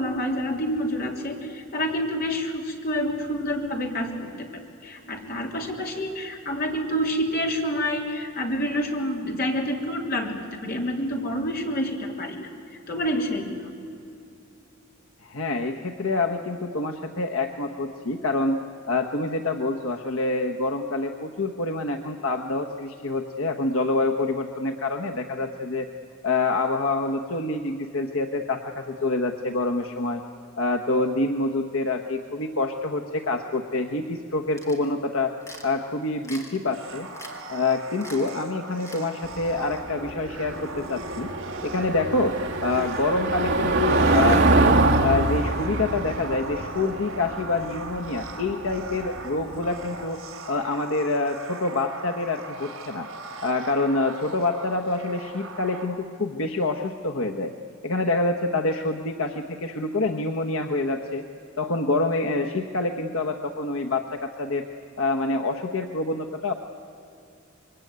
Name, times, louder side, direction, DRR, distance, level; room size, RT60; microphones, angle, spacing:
voice 1, 0.0-12.5 12.9-13.7, equal, 50° left, 1 dB, 3.5 m, -28 dB
voice 2, 15.2-25.9 26.2-30.2 30.6-35.3 35.6-37.1 37.5-41.3 41.6-44.7 45.0-50.2 50.5-53.1 53.4-57.5 57.8-61.2 61.6-64.7 65.0-66.5, left 2 dB, 75° left, 3 dB, 1.2 m, -26 dB
sound 1, 34.6-34.9 35.4-35.7 36.2-36.7 37.1-37.4 37.6-37.7 38.0-38.3 38.8-39.1, left 1 dB, 15° left, 3.3 m, -43 dB
sound 2, 36.7-55.8, right 2 dB, 75° right, 4.0 m, -40 dB
Car passing by / Engine, 39.2-49.9, right 2 dB, 60° right, 2.0 m, -24 dB
26.0 x 22.5 x 9.4 m, 2.6 s
head